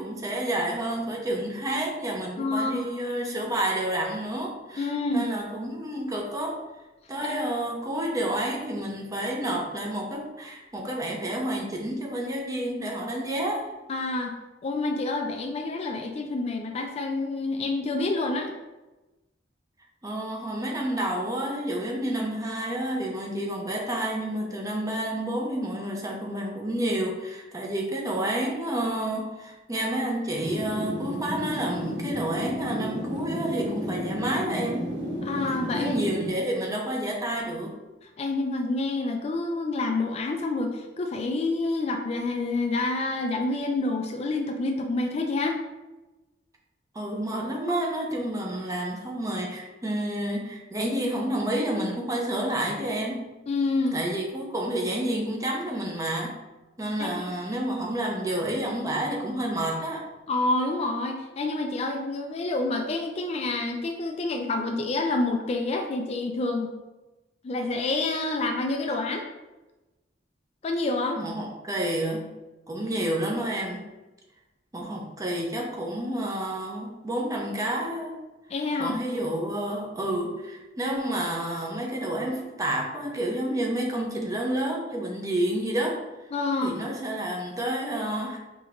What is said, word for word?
Cũng sẽ dài hơn cỡ chừng tháng và mình cũng phải Ừm. đi uh, sửa bài đều đặn nữa, nên Ừm. là cũng cực á. Tới uh, cuối đoạn thì mình phải nộp lại một cái một cái bản vẽ hoàn chỉnh cho bên giáo viên để họ đánh giá. À, ôi mà chị ơi, vẽ mấy cái đấy là vẽ trên phần mềm mà ta, sao em chưa biết luôn á. Ờ, hồi mấy năm đầu á, ví dụ giống như năm hai á, thì mọi chị còn vẽ tay, nhưng mà từ năm ba, năm bốn thì mọi người xài phần mềm cũng nhiều. Tại vì cái đồ án, uh, nghe mấy anh chị uh, cuối khóa nói là cái đồ án uh, năm cuối á, thì cũng phải vẽ máy đó em. À vậy Nếu nhiều vậy thì mình đâu có vẽ tay được. em nhưng mà nghe là cứ làm đồ án xong rồi cứ phải gặp ra, ra giảng viên đồ sửa liên tục liên tục mệt thế chị ha. Ừ, mệt lắm á, nói chung là mình làm xong rồi ừ, giảng viên không đồng ý thì mình cũng phải sửa lại cho em. Ừ. Tại vì cuối cùng thì giảng viên cũng chấm cho mình mà, nên là nếu mà không làm vừa ý ông bả thì cũng hơi mệt á. Ờ đúng rồi. Ê, nhưng mà chị ơi, ví dụ mà cái cái ngành cái cái ngành học của chị á, là một kỳ á, thì chị thường là sẽ làm bao nhiêu cái đồ án? Có nhiều không? Một học kỳ cũng nhiều lắm đó em. Một học kỳ chắc cũng bốn uh, năm cái. Em còn ví dụ uh, ừ nếu mà mấy cái đồ án phức tạp kiểu giống như mấy công trình lớn lớn như bệnh viện gì đó, ờ. thì nó sẽ làm tới uh,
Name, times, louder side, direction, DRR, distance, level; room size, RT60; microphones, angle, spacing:
voice 1, 0.0-6.6 7.1-13.7 20.0-34.9 35.7-37.8 46.9-53.3 53.9-56.4 56.8-60.1 71.2-72.3 72.7-73.8 74.7-78.2 78.8-86.0 86.6-88.4, right 1 dB, 20° right, -1 dB, 0.6 m, -29 dB
voice 2, 2.4-2.9 4.8-5.3 7.2-7.4 13.9-14.3 14.6-18.5 35.2-36.1 38.2-45.6 53.5-54.0 57.0-57.3 60.3-66.7 67.4-69.3 70.6-71.2 78.5-79.0 86.3-86.8, left 2 dB, 35° left, 4 dB, 0.3 m, -28 dB
sound 1, 30.4-36.3, equal, 85° right, 1.3 m, -32 dB
5.0 x 2.9 x 2.5 m, 1.1 s
head